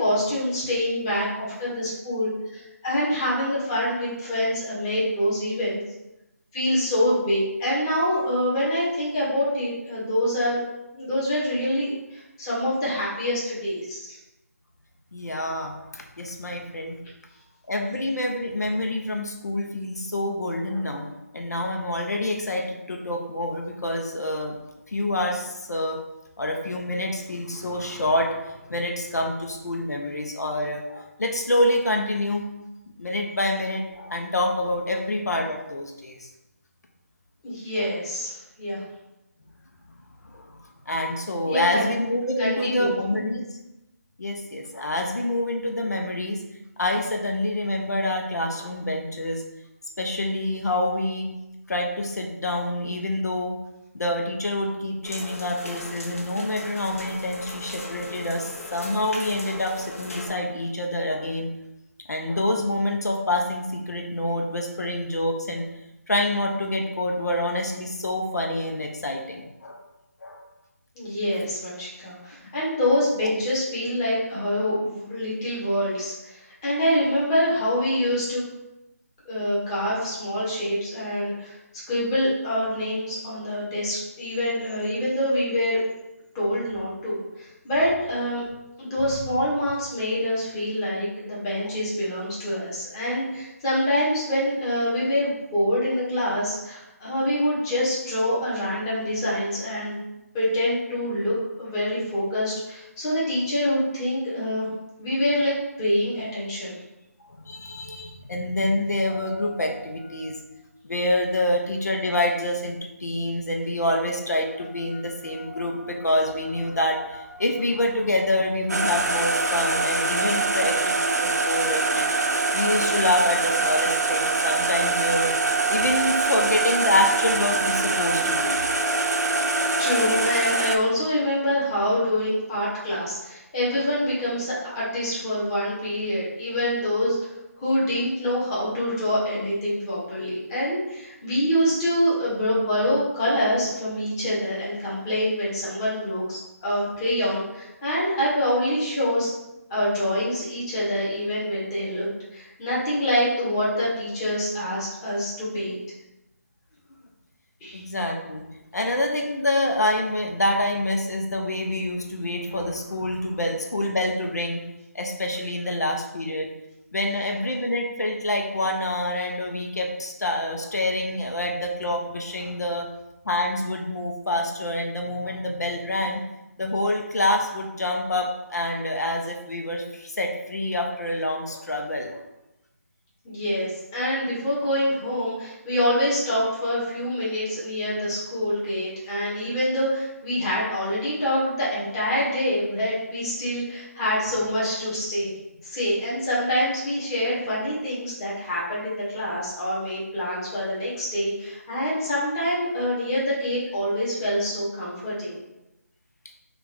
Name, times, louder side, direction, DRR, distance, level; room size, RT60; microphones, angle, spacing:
voice 1, 0.0-5.8 6.5-10.6 10.9-14.2 37.4-38.8 41.5-41.9 42.4-42.9 70.9-78.4 79.2-81.6 81.9-85.8 86.3-88.4 88.8-99.9 100.3-104.7 105.0-106.8 129.8-149.3 149.7-155.8 157.6-157.8 183.2-195.3 195.6-205.4, left 1 dB, 15° left, -8 dB, 1.2 m, -25 dB
voice 2, 15.1-17.0 17.7-21.1 21.3-24.5 24.9-26.0 26.4-32.4 33.0-36.3 37.8-37.9 40.2-40.5 40.9-43.4 44.2-46.4 46.8-49.4 50.0-51.3 51.7-53.6 53.9-61.5 62.1-65.6 66.1-69.8 70.2-70.4 72.0-72.1 91.7-91.8 107.2-110.4 110.8-122.1 122.5-125.3 125.7-128.6 157.7-158.5 158.7-164.6 164.9-166.5 166.9-172.9 173.2-176.2 176.6-182.2, left 1 dB, 85° left, 2 dB, 0.8 m, -26 dB
sound 1, 55.0-60.3, left 2 dB, 60° left, 1.1 m, -38 dB
sound 2, 118.7-130.8, right 3 dB, 85° right, 0.6 m, -24 dB
6.0 x 2.5 x 3.4 m, 0.96 s
figure-of-eight pair, 165°, 9 cm